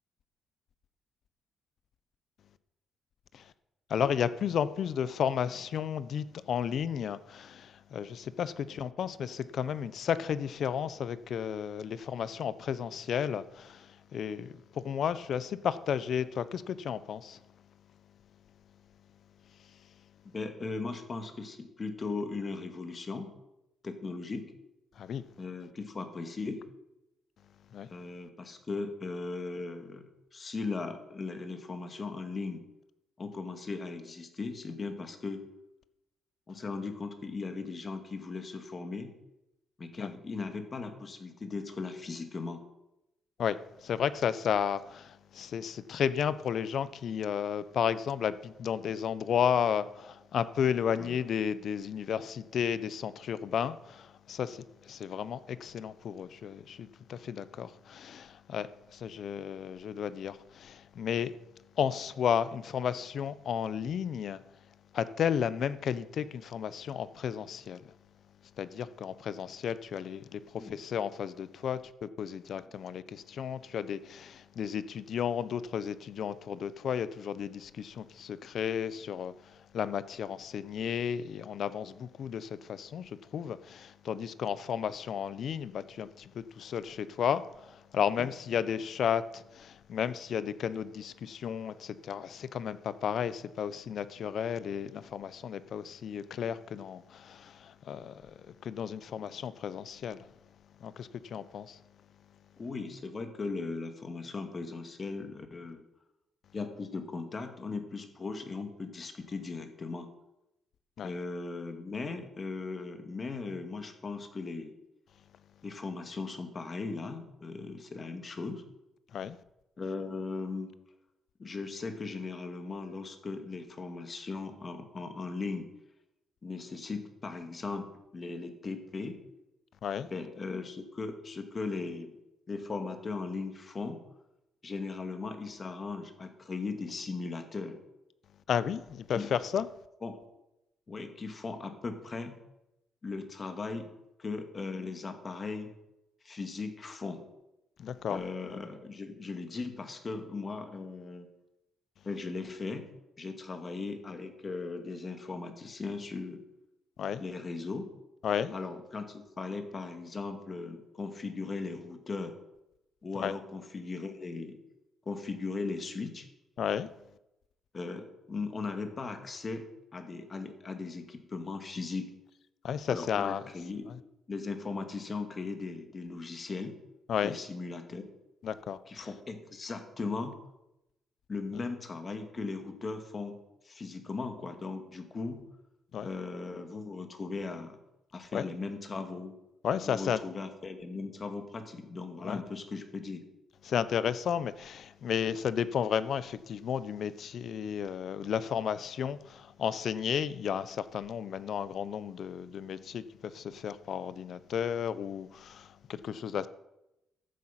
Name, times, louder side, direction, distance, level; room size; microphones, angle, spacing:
voice 1, 3.9-17.4 25.0-25.2 27.7-27.9 40.0-40.1 43.4-61.3 61.8-64.4 64.9-67.8 68.6-98.3 98.6-100.3 100.8-101.8 111.0-111.1 119.1-119.4 129.8-130.1 138.5-139.7 147.8-148.2 157.0-157.2 158.2-158.6 163.2-163.3 166.6-166.9 172.6-173.4 173.9-174.0 177.1-177.4 178.4-178.8 185.9-186.1 188.3-188.5 189.6-190.2 192.2-192.4 193.6-206.5, left 8 dB, 60° left, 0.7 m, -33 dB
voice 2, 20.3-23.3 23.8-24.5 25.4-26.6 27.9-32.7 33.2-35.4 36.5-39.1 39.8-42.6 51.0-51.2 70.6-70.8 88.2-88.3 102.6-105.8 106.5-110.1 111.0-114.7 115.6-118.6 119.8-120.7 121.4-125.7 126.4-129.2 130.1-132.2 132.5-134.0 134.6-137.8 139.1-139.3 140.0-140.2 140.9-142.4 143.0-143.9 144.2-145.7 146.2-147.2 148.1-151.3 152.1-152.9 153.2-156.4 157.2-157.9 158.5-162.4 163.0-164.6 165.1-166.3 167.7-172.1 172.9-174.0 174.3-176.8 177.2-178.1 178.9-180.4 181.3-183.4 183.6-185.5 186.0-187.8 188.1-189.3 189.8-193.2, left 4 dB, 35° left, 2.1 m, -38 dB
13.5 x 7.9 x 5.8 m
cardioid pair, 90°, 0 cm